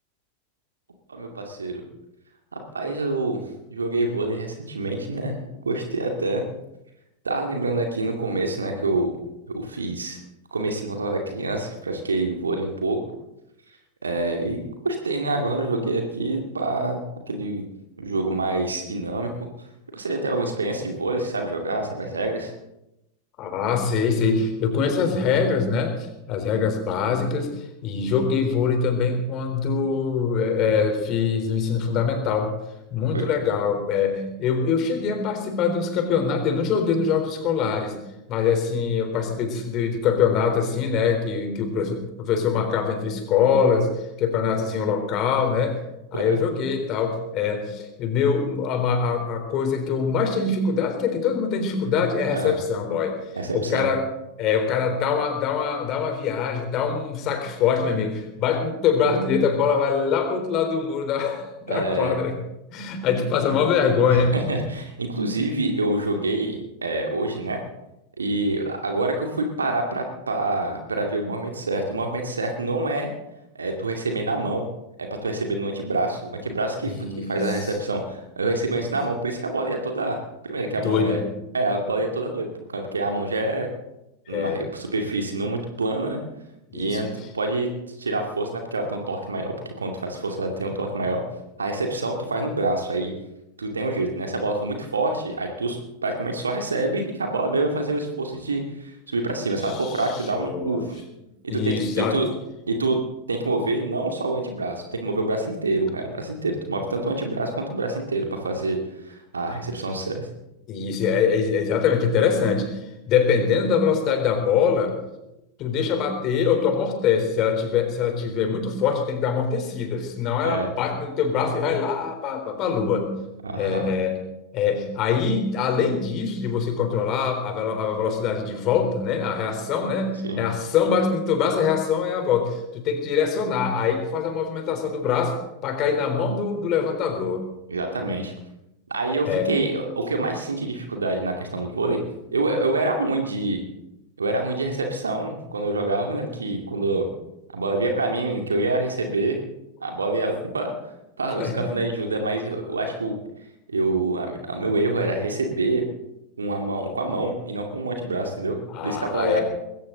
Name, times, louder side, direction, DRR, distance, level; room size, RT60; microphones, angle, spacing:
voice 1, 1.1-1.8 2.5-3.4 3.7-5.4 5.6-6.4 7.2-9.1 9.5-10.2 10.5-13.0 14.0-17.0 17.3-17.6 18.0-19.5 19.9-22.5 33.1-33.3 46.1-46.4 52.3-52.5 53.4-53.9 61.7-62.1 64.1-67.6 68.2-73.1 73.5-74.7 75.0-80.2 80.4-81.2 81.5-83.7 84.3-86.2 86.7-87.7 88.0-91.2 91.6-93.1 93.6-101.0 101.4-102.3 102.7-103.0 103.3-110.3 120.4-120.7 123.4-123.9 130.2-130.5 137.7-138.3 138.9-142.0 142.3-143.6 144.2-147.1 147.5-149.4 149.8-150.7 151.2-153.2 153.7-155.8 156.4-158.6 158.8-159.4, right 2 dB, 75° right, 3 dB, 2.3 m, -26 dB
voice 2, 23.4-32.5 32.9-37.9 38.3-43.9 44.2-45.8 46.1-53.2 53.5-54.1 54.4-62.3 62.7-64.3 76.9-77.4 77.8-77.9 78.8-78.9 80.7-81.2 84.3-84.6 86.7-87.1 99.6-100.9 101.5-102.2 110.7-112.7 113.1-115.0 115.6-123.1 123.6-124.2 124.5-135.3 135.6-137.4 139.2-139.5 151.4-151.7 158.7-159.4, left 6 dB, 35° left, 5 dB, 3.8 m, -23 dB
20.5 x 17.5 x 3.9 m, 0.88 s
figure-of-eight pair, 90°, 0 cm